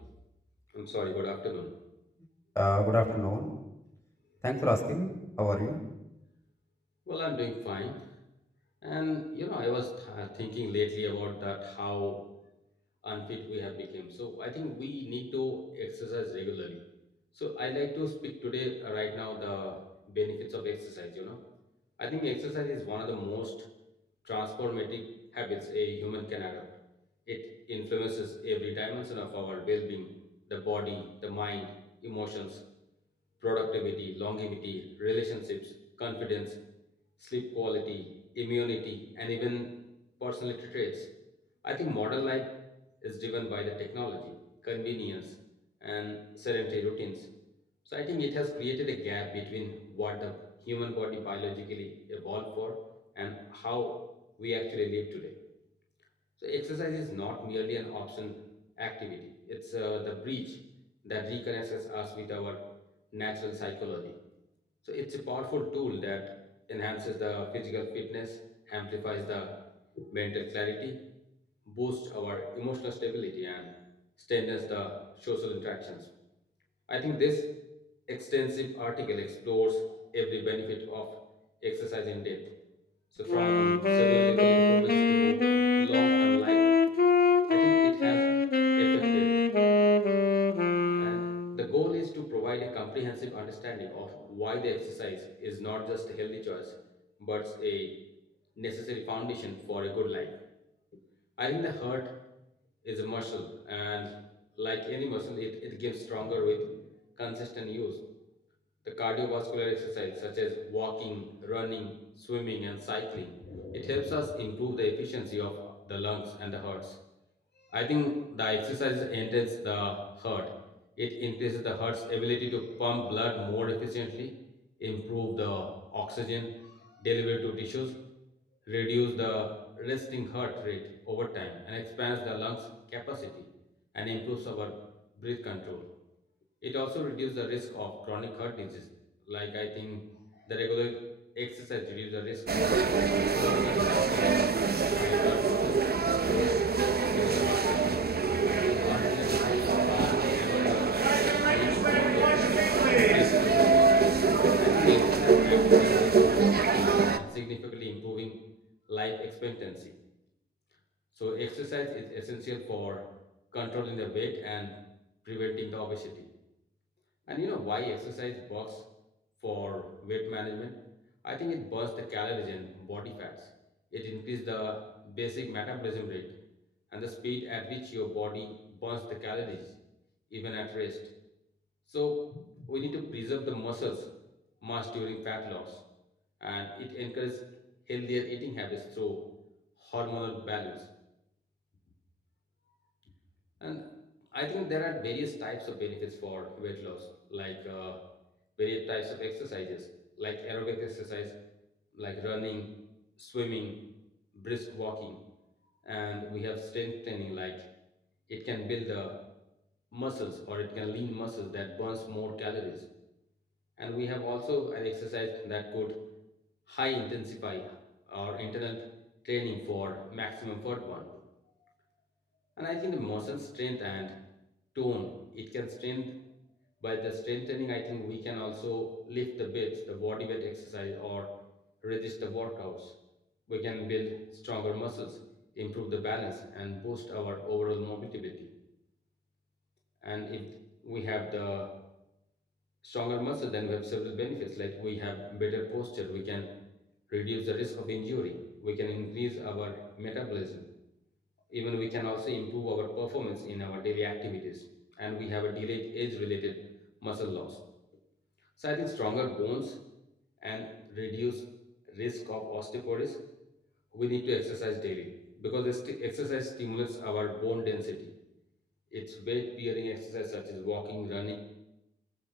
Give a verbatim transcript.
I'm sorry, good afternoon. Uh, good afternoon. Thanks for asking. How are you? Well, I'm doing fine. And you know, I was th- thinking lately about that how unfit we have become. So I think we need to exercise regularly. So I like to speak today, uh, right now, the benefits of exercise. You know, I think exercise is one of the most transformative habits a human can adopt. It influences every dimension of our well-being: the body, the mind, emotions, productivity, longevity, relationships, confidence, sleep quality, immunity, and even personality traits. I think modern life is driven by the technology, convenience, and sedentary routines. So I think it has created a gap between what the human body biologically evolved for and how we actually live today. So exercise is not merely an option activity. It's uh, the bridge that reconnects us with our natural psychology. So it's a powerful tool that enhances the physical fitness, amplifies the mental clarity, boosts our emotional stability, and strengthens the social interactions. I think this extensive article explores every benefit of exercise in depth. So from physiological improvements to long-term life, I think it has affected, and the goal is to provide a comprehensive understanding of why the exercise is not just a healthy choice, but a necessary foundation for a good life. I think the heart is a muscle, and like any muscle, it, it gets stronger with consistent use. The cardiovascular exercise, such as walking, running, swimming, and cycling, it helps us improve the efficiency of the lungs and the hearts. I think the exercise enters the heart. It increases the heart's ability to pump blood more efficiently, improve the oxygen delivery to tissues, reduce the resting heart rate over time, and expands the lungs capacity and improves our breath control. It also reduces the risk of chronic heart disease. Like I think the regular exercise reduces the risk of coronary heart disease, high blood sugar, stroke, even the heart attack. So heart disease types are never the main problem of today's life. I think the exercise actively contributes in significantly improving life expectancy. So exercise is essential for controlling the weight and preventing the obesity. And you know why exercise works for weight management? I think it burns the calories and body fats. It increases the basic metabolism rate and the speed at which your body burns the calories, even at rest. So we need to preserve the muscles mass during fat loss, and it encourages healthier eating habits through hormonal balance. And I think there are various types of benefits for weight loss, like uh, various types of exercises, like aerobic exercise, like running, swimming, brisk walking, and we have strength training, like it can build the muscles or it can lean muscles that burns more calories. And we have also an exercise that could high intensify our internal training for maximum foot burn. And I think the muscle strength and tone, it can strengthen by the strength training. I think we can also lift the weights, the body weight exercise, or resist the workouts. We can build stronger muscles, improve the balance, and boost our overall mobility. And if we have the stronger muscle, then we have several benefits, like we have better posture, we can reduce the risk of injury, we can increase our metabolism, even we can also improve our performance in our daily activities, and we have a delayed age related muscle loss. So I think stronger bones and reduce risk of osteoporosis, we need to exercise daily because this sti- exercise stimulates our bone density. It's weight bearing exercise such as walking, running,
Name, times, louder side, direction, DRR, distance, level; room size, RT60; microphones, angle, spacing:
voice 1, 0.7-1.7 7.1-8.0 8.8-12.2 13.0-16.8 17.3-19.8 20.1-21.4 22.0-23.6 24.2-25.0 25.3-26.6 27.3-27.4 27.7-30.1 30.5-31.7 32.0-32.6 33.4-35.7 36.0-36.5 37.2-38.1 38.4-39.7 40.2-41.1 41.6-42.5 43.0-44.3 44.6-45.3 45.8-47.3 47.9-50.3 50.6-52.7 53.2-54.0 54.4-55.3 56.4-58.4 58.8-60.6 61.0-62.6 63.1-64.1 64.8-66.3 66.7-68.4 68.7-69.5 70.0-70.9 71.7-73.7 74.3-76.1 76.9-77.5 78.1-81.2 81.6-82.4 83.1-85.4 85.8-86.6 87.5-88.3 88.8-89.3 90.9-91.3 91.5-96.7 97.2-97.9 98.6-100.3 101.4-102.1 102.8-104.2 104.6-106.9 107.2-108.0 108.9-111.9 112.2-117.0 117.7-120.5 121.0-124.3 124.8-128.0 128.7-129.5 129.8-130.8 131.1-133.4 133.9-134.7 135.2-135.8 136.6-138.9 139.3-140.0 140.3-141.0 141.4-142.7 143.3-144.6 144.9-146.5 147.1-148.0 148.7-150.9 151.4-152.4 153.0-153.7 154.6-158.4 158.9-159.9 161.2-163.0 163.5-164.7 165.3-166.2 167.3-168.8 169.4-170.7 171.2-173.5 173.9-176.2 176.9-179.7 180.3-181.0 181.9-184.1 184.6-185.8 186.4-187.4 187.9-189.2 189.8-190.8 193.6-193.8 194.3-198.0 198.6-199.9 200.2-201.3 201.9-202.7 203.2-203.7 204.3-205.2 205.8-207.6 208.3-209.2 209.9-212.8 213.8-216.0 216.7-217.8 218.1-218.8 219.2-221.1 222.6-224.1 224.8-226.1 226.8-231.3 231.8-232.9 233.5-234.2 234.4-235.2 235.6-238.5 240.0-240.5 240.8-241.7 242.8-246.5 247.1-250.6 251.5-254.6 255.0-256.5 257.0-257.6 258.6-259.7 260.4-261.4 261.9-263.2 263.9-265.1 265.4-268.1 268.9-271.3, left 3 dB, 85° left, 2 dB, 3.8 m, -35 dB
voice 2, 2.5-3.5 4.4-5.1 5.4-5.8, left 1 dB, 15° left, 1 dB, 6.0 m, -28 dB
Wind instrument woodwind instrument, 83.3-91.6, left 4 dB, 65° left, 1.8 m, -24 dB
sound 1, 142.5-157.2, right 4 dB, 70° right, 1.3 m, -25 dB
28.0 x 20.5 x 6.1 m, 0.87 s
wide cardioid pair, 105°, 17 cm